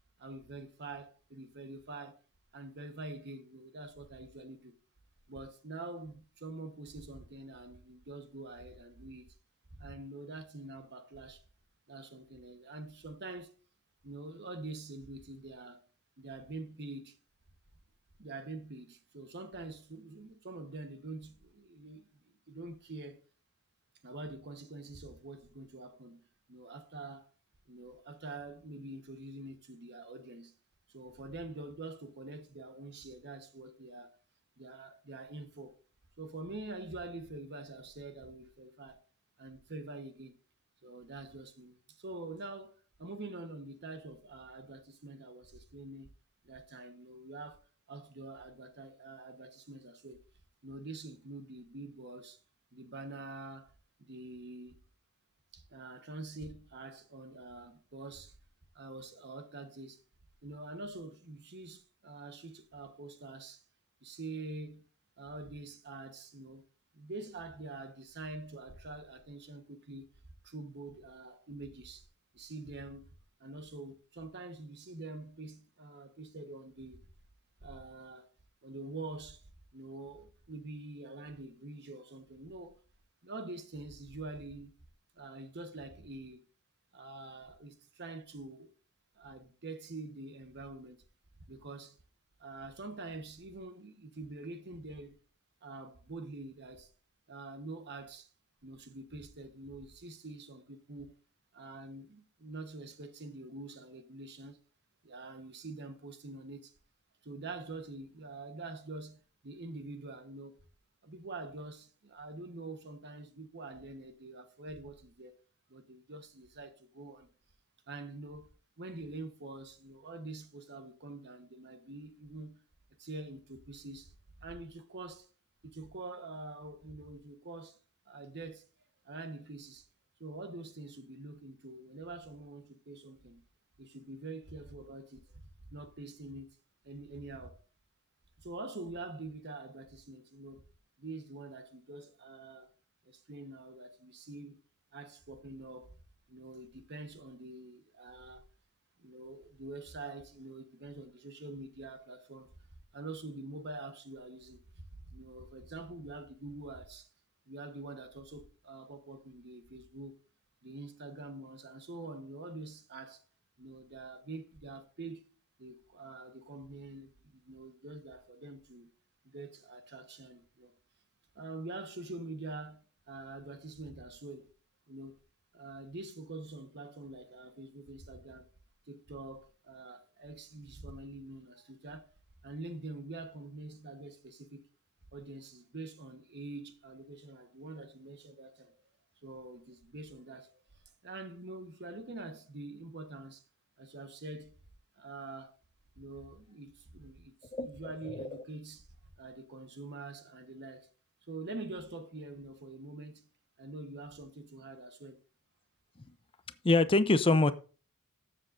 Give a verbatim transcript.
I will verify, re-verify and verify again. You know, that's what I usually do. But now someone posting something and you just go ahead and do it, and you know that thing now backlash. That's something else. And sometimes you know all these celebrities, they are they are being paid, they are being paid. So sometimes some some of them, they don't they, they don't care about the consequences of what is going to happen, you know, after you know after maybe introducing it to their audience. So for them ju- just to collect their own share, that's what they are they are they are in for. So for me, I usually verify, as I've said, I will verify and verify again. So that's just me. So now I'm moving on on the types of uh, advertisement I was explaining that time. You know, we have outdoor adverti- uh, advertisements as well. You know, this include the billboards, the banner, the uh, transit ads on uh, bus uh, was or taxis. You know, and also you see uh, street uh, posters. You see uh, all these ads. You know, these ads, they are designed to attract attention quickly through bold uh, images. You see them, and also sometimes you see them paste, uh, pasted on the uh, on the walls, you know, maybe around the bridge or something. You know, all these things usually uh, it's just like a uh, it's trying to uh, dirty the environment because uh, sometimes even if you be written there uh, boldly that uh, no ads, you know, should be pasted. You know, you still see some people and not respecting the rules and regulations. Yeah, you see them posting on it. So that's just a uh, that's just the individual. You know, people are just I don't know. Sometimes people are learned. They have read what is there, but they just decide to go on. And you know, when the rain falls, you know, all these posters will come down. They might be even tear into pieces, and it will cost it will cause uh, you know it will cause uh, death around the places. So all those things should be looked into. Whenever someone wants to pay something, they should be very careful about it, not pasting it any anyhow. So also we have digital advertisement. You know, this is the one that we just uh, explain now that we see ads popping up. You know, it depends on the uh, you know the website. You know, it depends on the social media platforms and also the mobile apps you are using. You know, for example, we have the Google ads. We have the one that also uh, pop up in the Facebook, the Instagram ones, and so on. You know, all those ads, you know, they are big. They are paid the uh, the company, you know, just that for them to get attraction. You know, um, we have social media uh, advertisement as well. You know, uh, this focuses on platforms like uh, Facebook, Instagram, TikTok, uh, X, which is formerly known as Twitter, and LinkedIn, where companies target specific audiences based on age, uh, location, and the one that you mentioned that time. So it is based on that. And you know, if you are looking at the importance, as you have said, uh, you know, it it usually educates uh, the consumers and the likes. So let me just stop here, you know, for a moment. I know you have something to add as well. Yeah, thank you so much.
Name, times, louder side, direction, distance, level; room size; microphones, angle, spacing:
voice 1, 0.2-2.2 2.5-4.7 5.3-9.3 9.8-11.4 11.9-13.5 14.0-15.9 16.2-17.2 18.2-23.2 24.0-26.2 26.5-27.3 27.7-30.5 30.9-34.2 34.6-35.8 36.2-39.0 39.4-40.4 40.8-46.1 46.4-47.6 47.9-50.2 50.6-52.4 52.7-53.7 54.0-54.8 55.5-58.4 58.7-60.0 60.4-63.6 64.0-64.8 65.2-66.6 66.9-70.0 70.4-72.1 72.3-73.1 73.4-77.0 77.6-78.3 78.6-79.5 79.7-82.8 83.2-84.8 85.1-86.4 86.9-88.7 89.2-91.0 91.5-92.0 92.4-95.2 95.6-96.9 97.3-98.3 98.6-101.1 101.5-104.6 105.0-106.7 107.2-110.6 111.0-115.4 115.7-117.3 117.9-122.6 123.0-124.1 124.4-125.3 125.6-127.8 128.1-128.7 129.0-129.9 130.2-133.4 133.8-135.2 135.7-136.5 136.8-137.6 138.4-140.7 141.0-142.7 143.1-144.6 144.9-146.0 146.3-148.4 149.0-152.5 152.9-157.1 157.5-160.1 160.6-163.2 163.6-165.2 165.6-168.9 169.2-170.7 171.3-174.5 174.9-175.2 175.5-178.5 178.9-182.1 182.4-184.7 185.1-188.8 189.2-190.5 190.8-193.4 193.8-194.5 195.0-195.5 196.0-198.9 199.2-200.9 201.2-203.3 203.6-205.2, right 2 dB, 50° right, 1.2 m, -46 dB
voice 2, 206.6-207.5, left 2 dB, 25° left, 0.6 m, -25 dB
14.0 x 7.5 x 2.6 m
head